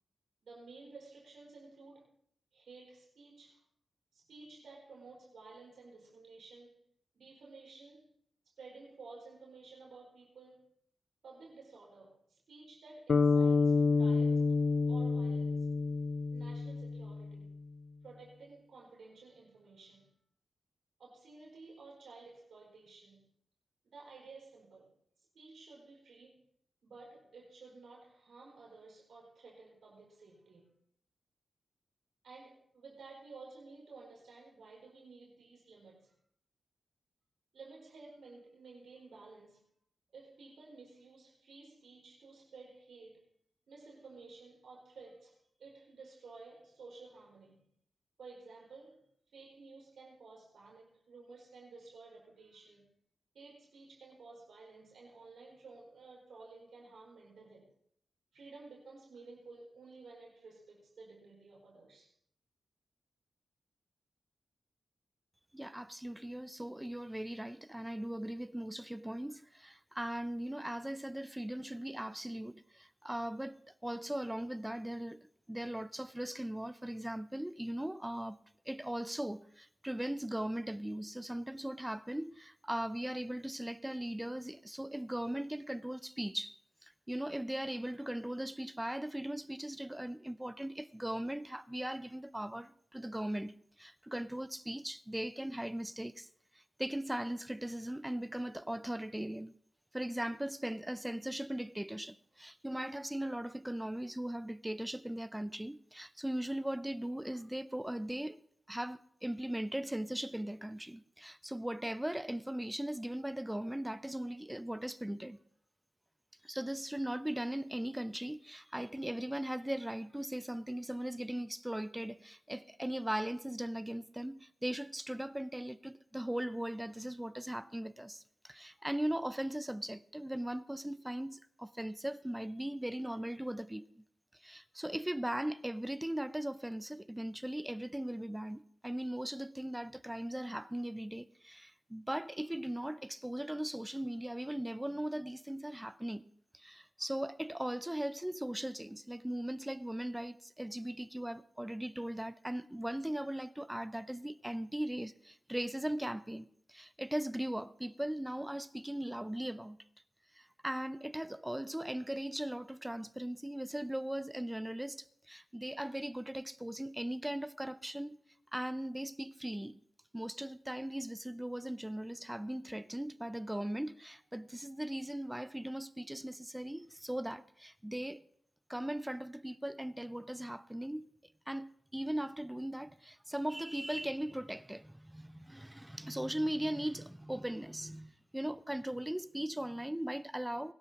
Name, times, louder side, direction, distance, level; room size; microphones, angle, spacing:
voice 1, 0.4-2.1 2.5-3.6 4.1-6.8 7.1-8.1 8.4-10.6 11.2-14.5 14.9-15.7 16.3-17.5 18.0-20.1 21.0-23.2 23.8-24.9 25.3-26.4 26.8-30.7 32.2-36.1 37.5-39.6 40.1-43.2 43.7-47.6 48.2-49.1 49.3-52.9 53.3-57.7 58.3-62.1, right 3 dB, 90° right, 4.8 m, -54 dB
sound 1, 13.1-17.4, left 4 dB, 65° left, 0.5 m, -29 dB
voice 2, 65.5-78.4 78.7-96.3 96.5-99.6 99.9-108.4 108.7-115.4 116.4-133.9 134.4-146.2 146.5-159.8 160.3-168.2 168.5-169.8 170.1-178.2 178.7-181.1 181.5-190.7, right 1 dB, 10° right, 0.5 m, -39 dB
22.0 x 12.0 x 2.9 m
cardioid pair, 60°, 0 cm